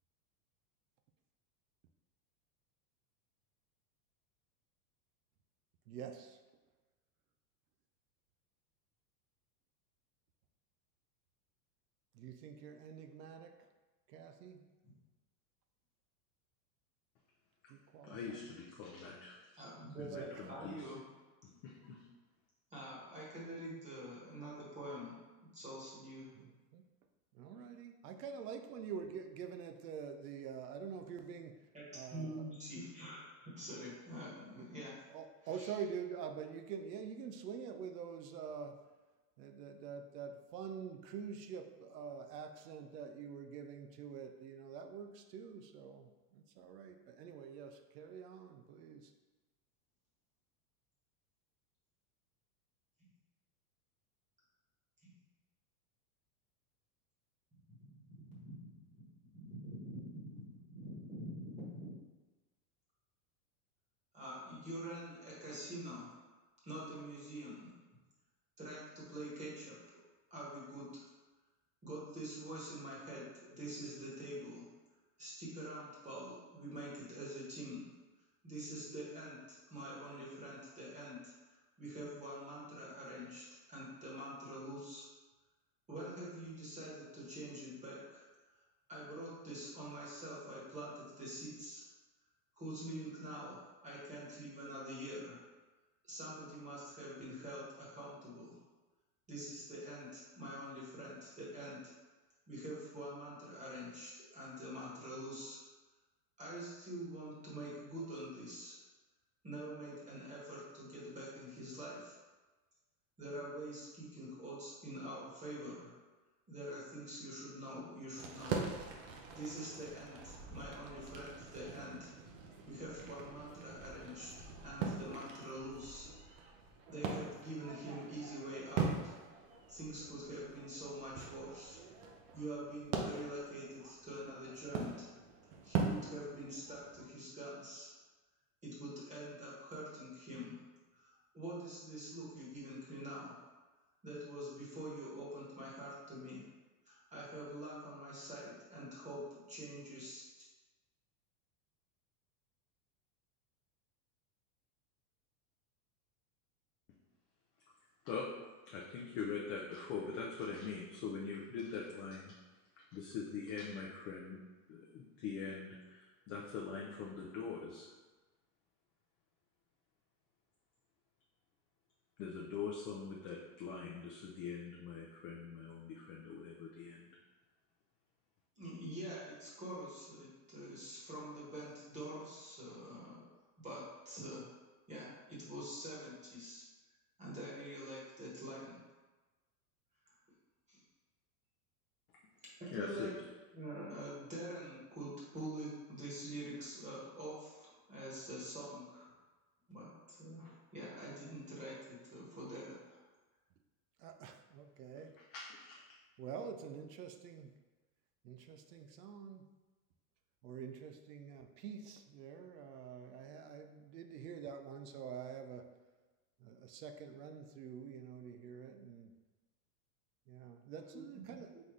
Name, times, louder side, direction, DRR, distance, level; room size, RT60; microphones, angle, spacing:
voice 1, 5.9-6.4 12.1-13.7 14.1-14.6 17.7-18.4 20.0-20.4 26.4-26.8 27.3-31.6 31.9-32.4 34.6-34.8 35.1-38.8 39.4-49.1 204.0-205.2 206.2-207.6 208.2-209.5 210.4-215.7 216.4-219.1 220.3-221.6, right 7 dB, 85° right, 7 dB, 0.6 m, -47 dB
voice 2, 18.0-19.4 20.0-20.8 21.6-22.0 158.0-158.2 158.7-162.3 162.9-164.4 164.7-167.9 172.2-177.1 192.7-193.1 205.0-205.8, left 5 dB, 30° left, -3 dB, 0.4 m, -43 dB
voice 3, 19.6-21.0 22.7-26.3 31.7-35.0 35.4-35.7 55.0-55.1 57.7-62.0 64.1-66.1 66.6-67.7 68.6-69.8 70.3-71.1 71.8-74.7 75.2-77.9 78.4-85.1 85.9-88.2 88.9-91.9 92.6-95.4 96.0-98.6 99.3-101.9 102.5-105.6 106.4-108.8 109.4-112.2 113.2-115.9 116.5-119.0 119.3-122.1 122.6-124.3 124.6-126.1 126.9-129.1 129.7-131.8 132.3-135.1 135.6-137.9 138.6-140.6 140.9-143.4 144.0-146.5 146.8-150.2 178.6-183.3 183.6-184.5 184.9-186.7 187.2-188.8 190.7-190.8 192.6-193.2 193.5-199.1 199.7-203.0 220.9-221.2, right 1 dB, 15° right, -6 dB, 1.2 m, -46 dB
sound 1, 118.2-137.0, right 4 dB, 55° right, 0.8 m, -43 dB
4.0 x 3.9 x 3.1 m, 1.2 s
supercardioid pair, 135°, 47 cm